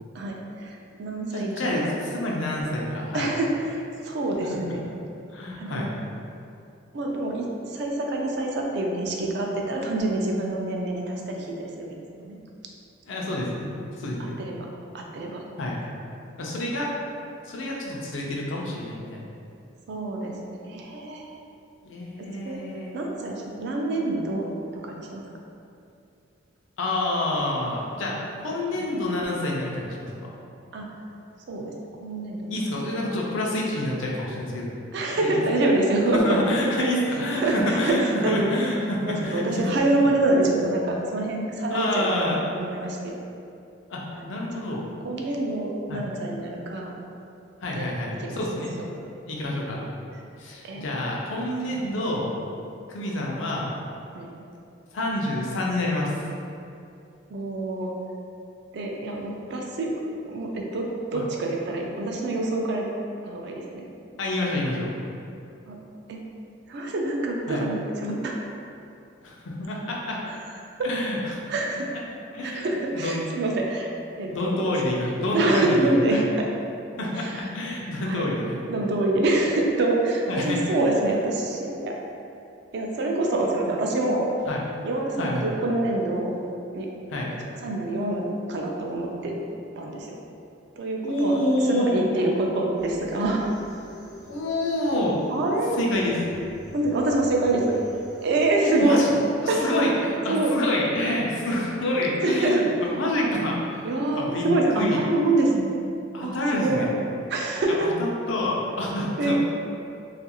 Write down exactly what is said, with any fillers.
ちっちゃいです。つまり何歳か、はい。そうですね。なんかはい。ま、でもいっさい差かにさい差っていう認識が合ってたら、単純に自分の年齢に足したり引いたりすればいいんですもんね。え、そうです。そうですね。合ってれば合ってれば。はい。ま、それがそれがちょっとずれてるかもしれないみたいな。そうですね。ええ。それ、ええ。何歳にし何年度とかにしますか？ああ、じゃ、今年度ななさいだったりしますか？あ、そうですね、今年度いいっすか？で、なんかちょっとプラスいちになっちゃうかもしれんすけど。いいですか？大丈夫ですよ。いいっすか？なんで、ちょっと私早生まれなので、ちょっとなんかその辺差が出ちゃうかなああ。と思いまして。あ、はい、じゃ、なるほど。今年度はい。何歳になるかはいはいはい。でいけそうっすね。ますよ。いきましょうか。え。じゃあ、今年度、クミさんははい。さんじゅうさんになります。おお。で、いや、私も、え、どどっはい。ちから言ったらいい？私の予想から言った方がいいですかね？あ、言いましょう言いましょう。あ、え、すいません、なんかまたはい。間違った。どんすいません。えっと、どん通りでいきましょう。どん通りでいきましょう。で、はい。どん通りで。どん通りで。えっと、はい。私そうですね、私、いやいや、それこそ、それ私も、はい。今さはいはい。この年度にはい。さんじゅうよんかなと思ってたんですよ。ということは、つまりっおお。ていうことですがおお！あれ？正解です。ほんと私も正解です。ええ、すごい。マジ？すごい。あ、すごい。すごい。あ、マジか。いや、あ、びっすごいです。当たくり。るもんですね。当当たるんすね。たるもん。いや、当たった。当たっえ。た。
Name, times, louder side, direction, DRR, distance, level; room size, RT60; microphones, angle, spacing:
voice 1, 0.1-2.0 3.1-4.9 5.6-5.9 6.9-12.4 14.2-14.7 14.9-15.4 19.9-20.4 20.6-21.3 22.2-22.6 22.9-24.5 24.7-25.2 30.7-30.9 31.5-31.7 32.0-32.6 34.9-36.4 37.3-38.5 39.1-43.1 44.2-44.3 45.0-46.9 47.7-47.9 48.2-48.4 48.8-48.9 50.6-50.8 51.6-51.9 54.1-54.3 57.3-57.9 58.7-60.0 60.3-62.8 63.2-63.8 65.7-65.8 66.1-66.2 66.7-68.4 70.2-70.3 70.6-70.9 71.5-71.9 72.4-73.9 74.2-74.6 75.3-76.5 77.2-77.5 78.1-78.3 78.7-82.0 82.7-84.3 84.8-86.3 86.7-86.9 87.6-89.4 89.8-90.2 90.8-93.4 95.3-95.8 96.7-97.6 98.2-99.0 99.5-99.8 100.3-100.6 101.0-101.3 102.2-102.6 103.2-103.3 103.8-105.7 106.2-106.9 107.3-107.9 109.2-109.4, right 2 dB, 60° right, 0 dB, 0.3 m, -26 dB
voice 2, 1.2-3.3 5.3-5.9 13.1-13.7 14.0-14.4 15.6-15.8 16.4-16.9 17.4-19.3 21.8-22.9 26.8-30.1 32.5-34.7 35.2-35.4 36.1-38.0 38.3-39.6 41.7-42.4 43.9-44.8 45.9-46.1 47.6-48.7 49.3-49.8 50.4-52.3 52.9-53.7 54.9-56.1 61.1-61.3 64.2-64.9 67.5-67.6 69.2-70.2 70.8-71.4 72.3-72.7 72.9-73.2 74.1-75.7 76.1-76.2 77.0-78.6 80.3-80.6 84.5-84.6 85.2-85.5 87.1-87.3 91.0-92.3 94.3-95.2 95.8-96.2 98.6-99.1 99.6-99.9 100.2-103.9 104.1-104.5 104.7-105.0 106.1-106.9 107.7-109.4, left 1 dB, 80° left, -2 dB, 0.5 m, -28 dB
sound 1, 92.8-98.5, left 1 dB, 20° left, 0.4 m, -46 dB
2.4 x 2.3 x 2.8 m, 2.6 s
head